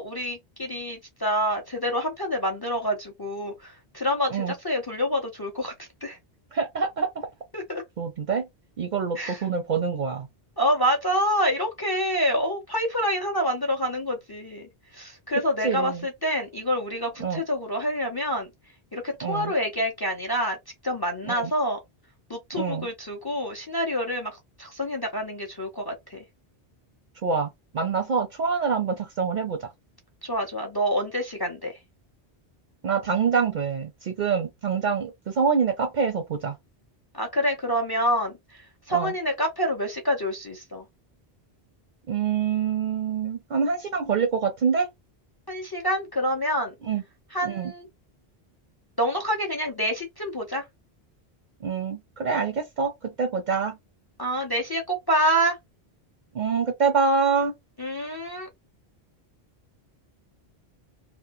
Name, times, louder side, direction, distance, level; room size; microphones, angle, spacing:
voice 1, 0.0-6.2 7.5-7.8 9.2-9.4 10.6-18.5 18.9-20.6 20.8-21.8 22.3-24.3 24.6-26.2 30.2-31.8 37.1-38.3 38.9-40.8 45.5-46.7 47.3-47.9 49.0-50.6 54.2-55.6 57.8-58.5, equal, 30° left, 0.5 m, -27 dB
voice 2, 6.5-7.3 8.0-8.5 8.8-10.3 15.6-16.1 17.2-17.4 19.2-19.5 21.3-21.5 22.5-22.9 27.2-29.7 32.8-36.6 38.9-39.1 42.1-44.9 46.9-47.0 47.4-47.7 51.6-53.8 56.3-57.5, right 5 dB, 55° right, 0.6 m, -26 dB
2.9 x 2.1 x 2.6 m
omnidirectional pair, 1.1 m